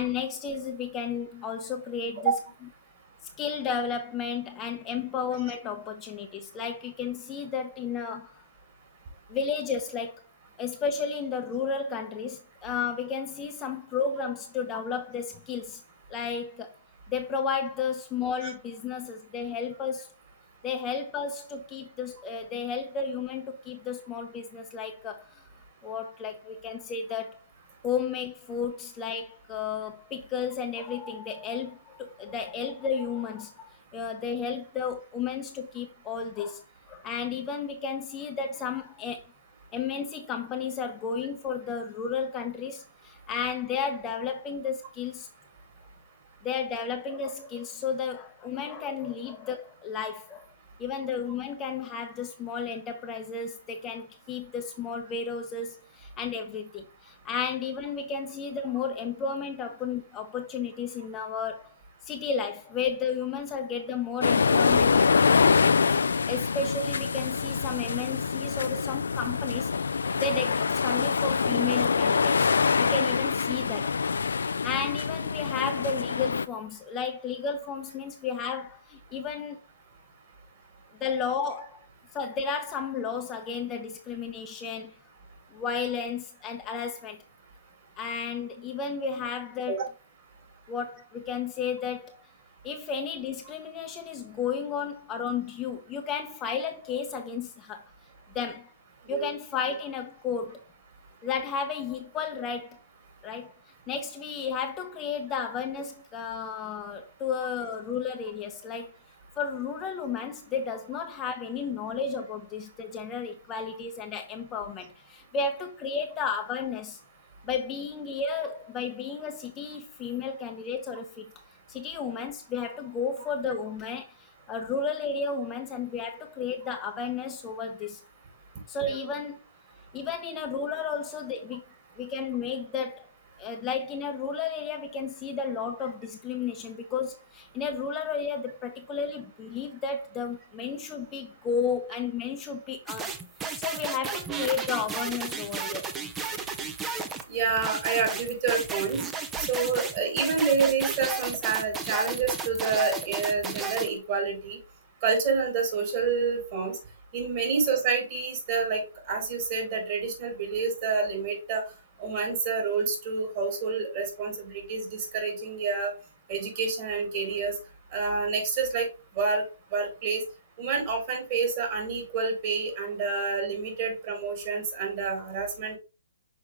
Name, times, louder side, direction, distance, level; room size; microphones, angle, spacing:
voice 1, 0.0-2.4 3.4-8.4 9.3-10.2 10.6-15.8 16.1-16.7 17.1-20.1 20.6-25.4 25.8-27.4 27.8-33.7 33.9-39.2 39.7-45.3 46.4-50.5 50.8-61.7 62.1-66.0 66.3-72.5 72.8-73.9 74.3-79.6 81.0-81.9 82.1-84.9 85.5-87.2 88.0-89.8 90.7-92.3 92.6-97.8 98.3-98.7 99.1-100.6 101.2-102.8 103.2-103.5 103.9-108.9 109.4-117.0 117.4-121.3 121.7-128.0 128.7-129.4 129.9-131.6 132.0-133.1 133.4-143.2 143.6-145.9, left 6 dB, 20° left, 0.8 m, -33 dB
sound 1, 64.2-76.5, left 5 dB, 75° left, 0.4 m, -25 dB
sound 2, 142.9-153.9, right 5 dB, 15° right, 0.7 m, -34 dB
voice 2, 147.3-149.0 149.4-154.6 155.0-156.8 157.1-161.6 162.0-165.9 166.3-167.5 167.9-168.9 169.1-169.4 169.7-170.2 170.6-175.8, right 5 dB, 40° right, 4.2 m, -28 dB
6.4 x 4.7 x 3.5 m
hypercardioid pair, 140°, 0 cm